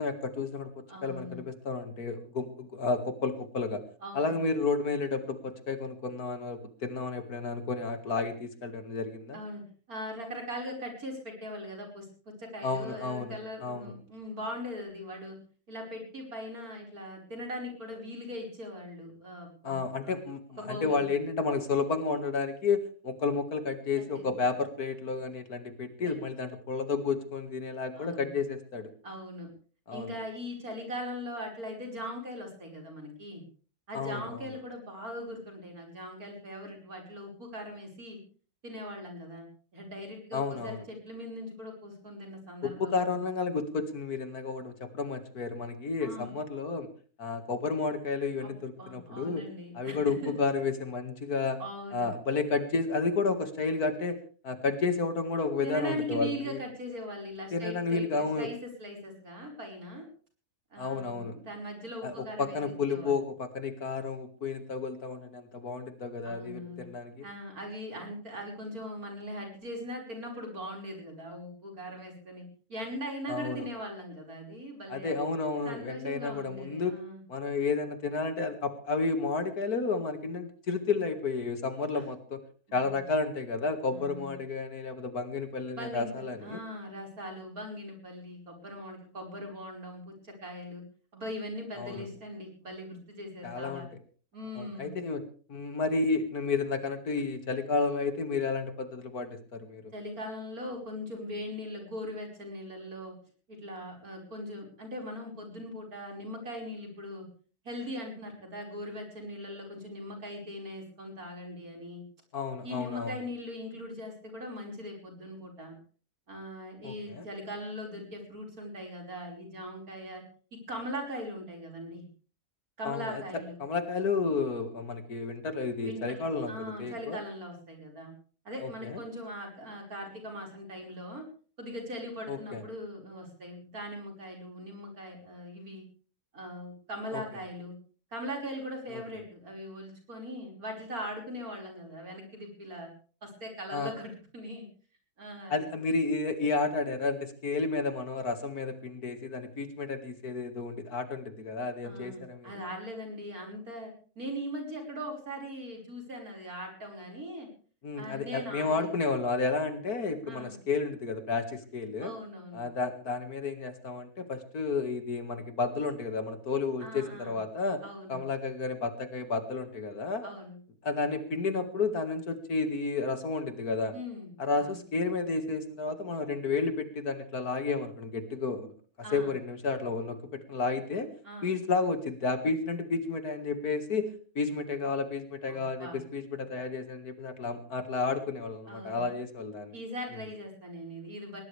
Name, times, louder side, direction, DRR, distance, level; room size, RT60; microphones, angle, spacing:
voice 1, 0.0-0.7 1.0-3.8 4.1-9.4 12.6-13.9 19.6-28.9 29.9-30.1 33.9-34.4 40.3-40.8 42.6-46.9 47.2-49.4 49.7-51.6 51.9-54.2 54.4-56.6 57.5-58.5 60.8-61.4 62.0-67.3 73.3-73.7 74.9-77.0 77.3-82.4 82.7-86.6 91.8-92.1 93.4-93.9 94.6-95.2 95.5-99.9 112.3-113.2 116.8-117.3 122.8-123.2 123.6-127.2 128.6-129.0 132.3-132.6 137.1-137.2 138.9-139.0 143.7-143.9 145.5-152.5 157.8-162.1 162.5-167.8 168.1-170.3 170.8-173.9 174.4-178.7 179.1-181.1 181.4-184.1 184.4-189.7, left 4 dB, 75° left, 8 dB, 2.5 m, -31 dB
voice 2, 0.9-1.4 4.0-4.4 9.3-9.6 9.9-15.4 15.7-20.1 20.6-21.0 24.2-24.4 26.0-26.2 27.9-28.3 29.0-29.5 29.9-33.4 33.9-38.2 38.6-39.5 39.7-43.2 46.0-46.3 48.4-48.5 48.8-50.3 51.6-52.1 55.6-60.1 60.7-63.2 66.2-66.9 67.2-75.1 75.6-77.2 81.9-82.0 82.7-83.0 83.9-84.4 85.7-90.8 91.1-93.9 94.3-95.0 99.9-103.1 103.5-107.3 107.6-112.0 112.6-115.8 116.3-120.2 120.5-122.1 122.8-123.6 125.8-128.1 128.4-131.3 131.6-135.8 136.3-137.8 138.1-142.9 143.2-144.7 145.2-145.6 151.8-157.5 158.0-158.9 160.3-160.6 162.0-162.7 166.8-167.4 167.8-168.2 170.2-170.6 173.9-174.8 179.0-179.3 181.2-181.5 185.5-186.0 188.7-189.2 189.7-191.4, equal, 70° right, 1 dB, 5.9 m, -40 dB
20.0 x 19.0 x 3.4 m, 0.41 s
omnidirectional pair, 1.6 m